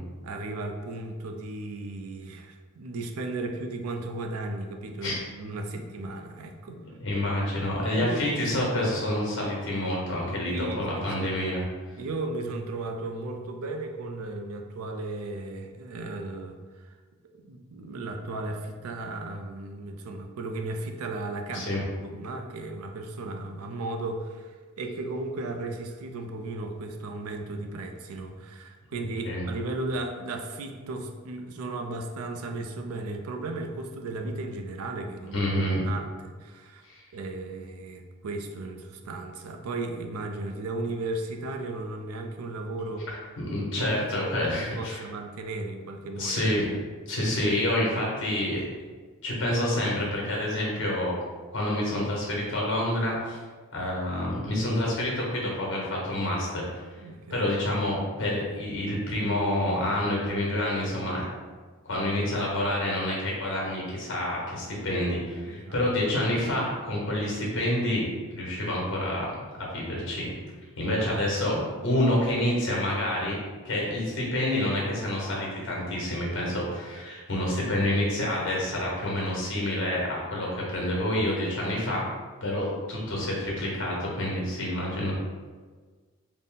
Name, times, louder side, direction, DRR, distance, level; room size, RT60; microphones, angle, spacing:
voice 1, 0.2-6.8 8.0-8.2 10.5-11.3 12.0-16.9 17.3-35.4 35.9-36.8 37.1-43.0 43.8-46.5 57.0-57.4 65.4-65.8 70.8-71.2, right 2 dB, 85° right, 4 dB, 0.4 m, -35 dB
voice 2, 7.0-11.6 21.5-21.8 29.2-29.4 35.3-35.9 36.9-37.0 43.4-45.0 46.2-46.6 47.1-48.7 49.2-51.2 51.5-53.4 53.7-56.7 57.3-61.2 61.8-68.1 68.3-69.3 69.6-70.3 70.8-73.4 73.6-82.0 82.4-85.1, left 1 dB, 55° left, -3 dB, 1.1 m, -28 dB
3.8 x 2.1 x 3.9 m, 1.4 s
head